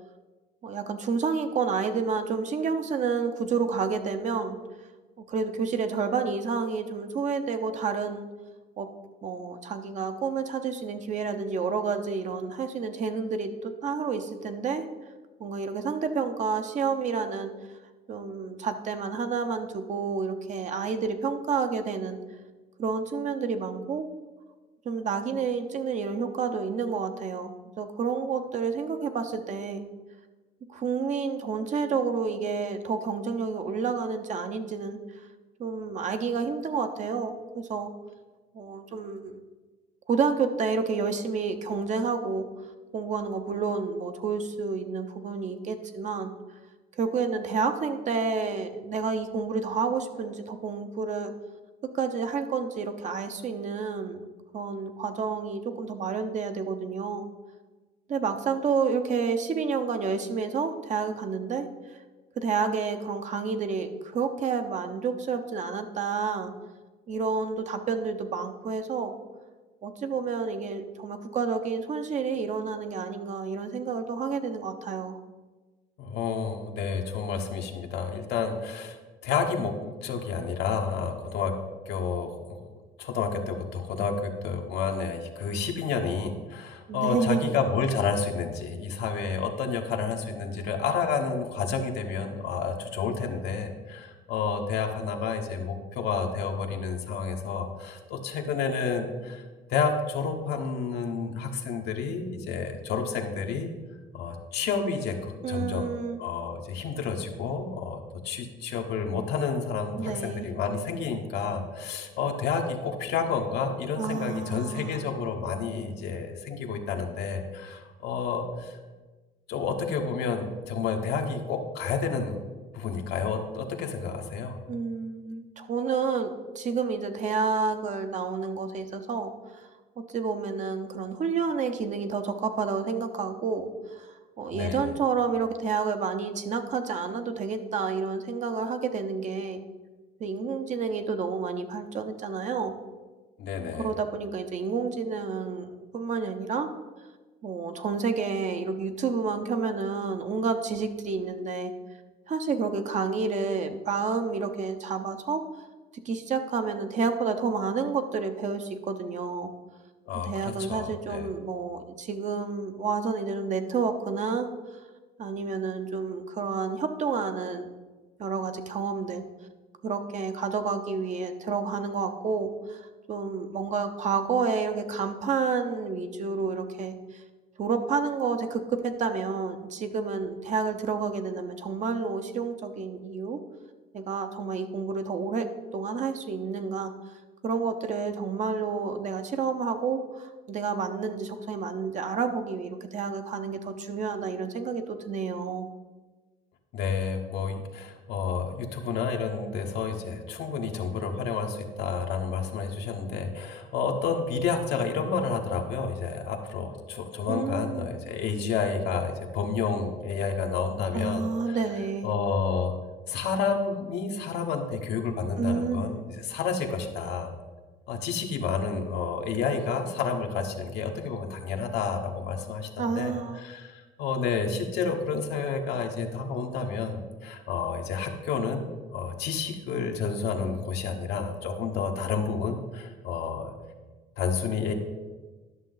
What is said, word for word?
어 약간 중상위권 아이들만 좀 신경 쓰는 구조로 가게 되면 어 그래도 교실의 절반 이상이 좀 소외되고 다른 어 뭐 자기가 꿈을 찾을 수 있는 기회라든지 여러 가지 이런 할 수 있는 재능들이 또 따로 있을 텐데 뭔가 이렇게 상대평가 시험이라는 좀 잣대만 하나만 두고 이렇게 아이들이 평가하게 되는 그런 측면들이 많고 좀 낙인을 찍는 이런 효과도 있는 것 같아요. 그래서 그런 것들을 생각해 봤을 때 국민 전체적으로 이게 더 경쟁력이 올라가는지 아닌지는 좀 알기가 힘든 것 같아요. 그래서 어 좀 고등학교 때 이렇게 열심히 경쟁하고 공부하는 거 물론 뭐 좋을 수 있는 부분이 있겠지만 결국에는 대학생 때 내가 이 공부를 더 하고 싶은지 더 공부를 끝까지 할 건지 이렇게 알 수 있는 그런 과정이 쪼끔 더 마련돼야 되거든요. 근데 막상 또 이렇게 십이 년간 열심히 해서 대학을 갔는데 그 대학의 그런 강의들이 "그렇게 만족스럽진 않았다." 이런 또 답변들도 많고 해서 어찌 보면 이게 '정말 국가적인 손실이 일어나는 게 아닌가.' 이런 생각을 또 하게 되는 것 같아요. 어 네. 좋은 말씀이십니다. 일단 대학이 목적이 아니라 고등학교 초등학교 때부터 고등학교 동안의 그 십이 년이 어 네. 자기가 뭘 잘할 수 있는지 이 사회에 어떤 역할을 할 수 있는지를 알아가는 과정이 되면 아주 좋을 텐데 어 대학 하나가 이제 목표가 되어 버리는 상황에서 또 최근에는 대학 졸업하는 학생들이 이제 졸업생들이 어 취업이 이제 그 점점 음. 어 이제 힘들어지고 어 또 취 취업을 못하는 사람 학생들이 네. 많이 생기니까 '어 대학이 꼭 필요한 건가?' 이런 생각이 전 아. 세계적으로 많이 이제 생기고 있다는데 어 좀 어떻게 보면 정말 대학이 꼭 가야 되는 부분일까요? 어 어떻게 생각하세요? 음 저는 지금 이제 대학을 나오는 것에 있어서 어찌 보면은 그런 훈련의 기능이 더 적합하다고 생각하고 어 네. '예전처럼 이렇게 대학을 많이 진학하지 않아도 되겠다.' 이런 생각을 하게 되는 게 그 인공지능이 또 너무 많이 발전했잖아요. 그러다 네네. 보니까 이제 인공지능뿐만이 아니라 뭐 전 세계에 이렇게 유튜브만 켜면은 온갖 지식들이 있는데 사실 그렇게 강의를 마음 이렇게 잡아서 듣기 시작하면은 대학보다 더 많은 것들을 배울 수 있거든요. 그 아 대학은 사실 그렇죠. 네. 좀 뭐 지금 와서는 이제 좀 네트워크나 아니면은 좀 그러한 협동하는 여러 가지 경험들 그렇게 가져가기 위해 들어가는 것 같고 좀 뭔가 과거에 이렇게 간판 위주로 이렇게 졸업하는 것에 급급했다면 지금은 대학을 들어가게 된다면 정말로 실용적인 이유 '내가 정말 이 공부를 더 오랫동안 할 수 있는가.' 그런 것들을 정말로 내가 실험하고 내가 맞는지 적성에 맞는지 알아보기 위해 이렇게 '대학을 가는 게 더 중요하다.' 이런 생각이 또 드네요. 네. 뭐 이 어 유튜브나 이런 데서 이제 "충분히 정보를 활용할 수 있다."라는 말씀을 해 주셨는데 어 어떤 미래학자가 이런 말을 하더라고요. 이제 앞으로 조 조만간 어 음. 이제 에이지아이가 이제 범용 에이아이가 나온다면 아 네네. 어 "사람이 사람한테 교육을 받는다는 건 음. 이제 사라질 것이다. 어 지식이 많은 어 에이아이가 사람을 가르치는 게 어떻게 보면 당연하다."라고 말씀하시던데 아. 어 네 실제로 그런 사회가 이제 다가온다면 어 이제 학교는 어 지식을 전수하는 곳이 아니라 쪼금 더 다른 부분 어 단순히 예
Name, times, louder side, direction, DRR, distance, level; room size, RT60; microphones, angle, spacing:
voice 1, 0.6-4.6 5.3-8.3 8.8-8.9 9.2-14.9 15.4-17.5 18.1-22.2 22.8-24.1 24.8-29.9 30.7-35.0 35.6-37.9 38.5-39.4 40.1-42.5 42.9-46.3 47.0-51.3 51.8-54.2 54.5-57.3 58.1-61.7 62.4-66.5 67.1-69.1 69.8-75.2 86.9-87.5 105.4-106.2 110.0-110.5 114.0-115.0 124.7-129.7 130.0-139.6 140.2-142.7 143.8-146.7 147.4-151.7 152.3-155.4 156.0-159.5 160.1-164.5 165.2-167.7 168.2-169.2 169.8-177.2 177.6-183.4 183.9-186.9 187.4-195.7 207.3-207.9 210.9-212.1 215.4-216.0 222.8-223.4, right 5 dB, 45° right, 8 dB, 0.8 m, -30 dB
voice 2, 76.0-79.0 79.2-81.5 81.9-82.3 82.6-82.7 83.0-99.4 99.7-103.7 104.1-105.9 106.2-118.7 119.5-122.4 122.7-124.6 134.5-134.8 143.4-143.9 160.1-161.3 196.7-211.6 212.0-212.7 213.1-217.3 217.9-233.5 234.2-234.7, left 5 dB, 80° left, 4 dB, 1.1 m, -30 dB
11.0 x 6.2 x 3.9 m, 1.3 s
cardioid pair, 110°, 17 cm